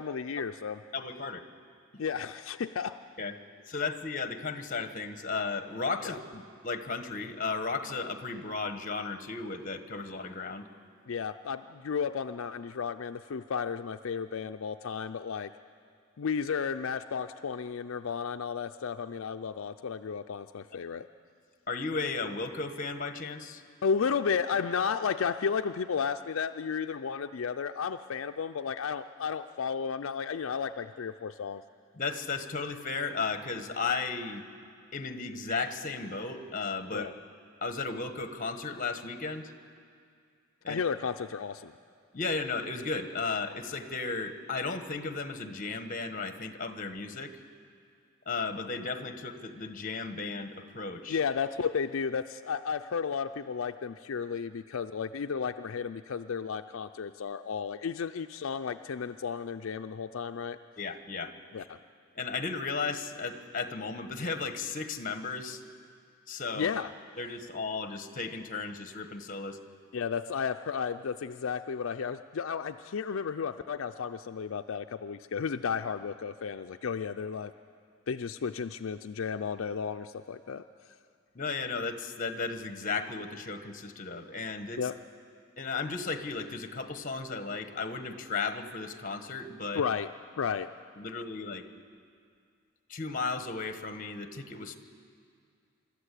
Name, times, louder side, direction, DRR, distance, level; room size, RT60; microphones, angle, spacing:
voice 1, 0.0-0.8 2.0-3.0 6.0-6.2 11.1-15.5 16.2-21.1 23.8-31.6 36.9-37.1 40.7-41.7 51.1-60.6 61.5-61.8 66.5-66.9 69.9-77.5 78.1-80.6 84.8-84.9 89.7-90.1 90.4-90.7, left 6 dB, 80° left, 7 dB, 0.4 m, -33 dB
voice 2, 0.9-1.4 3.2-3.3 3.7-10.7 21.7-23.6 32.0-34.4 34.9-37.1 37.6-39.5 40.6-40.8 42.1-47.3 48.3-51.2 60.8-61.3 62.1-65.6 66.3-66.7 67.2-69.6 81.3-84.9 85.6-89.8 91.0-91.6 92.9-94.8, left 4 dB, 40° left, 8 dB, 1.2 m, -35 dB
25.5 x 13.5 x 8.3 m, 2.2 s
head